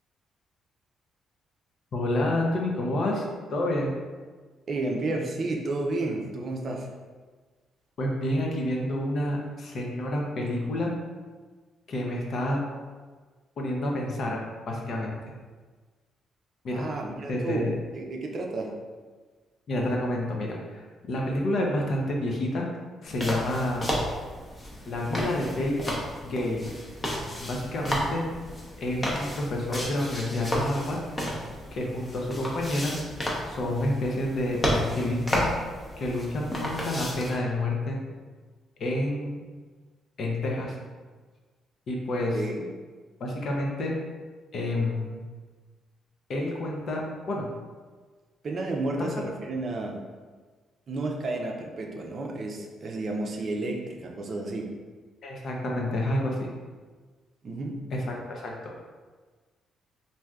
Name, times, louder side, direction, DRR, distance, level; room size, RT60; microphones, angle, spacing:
voice 1, 1.9-3.2 3.5-4.0 8.0-10.9 11.9-12.6 13.6-14.4 14.7-15.2 16.6-16.9 17.3-17.8 19.7-22.7 23.0-23.9 24.9-25.9 26.2-26.7 27.4-28.2 28.8-31.0 31.7-32.9 33.5-35.5 36.0-38.0 38.8-39.4 40.2-40.8 41.9-42.4 43.2-43.9 44.5-45.2 46.3-47.0 47.3-47.5 49.0-49.3 55.2-56.5 57.9-58.6, left 1 dB, 60° left, -1 dB, 0.6 m, -29 dB
voice 2, 4.7-6.9 16.7-18.7 42.3-42.7 48.4-50.0 50.9-54.7 57.4-57.8, right 2 dB, 50° right, 1 dB, 0.5 m, -31 dB
sound 1, 23.1-37.4, equal, 25° left, 0.7 m, -32 dB
3.2 x 2.6 x 2.3 m, 1.4 s
cardioid pair, 90°, 0 cm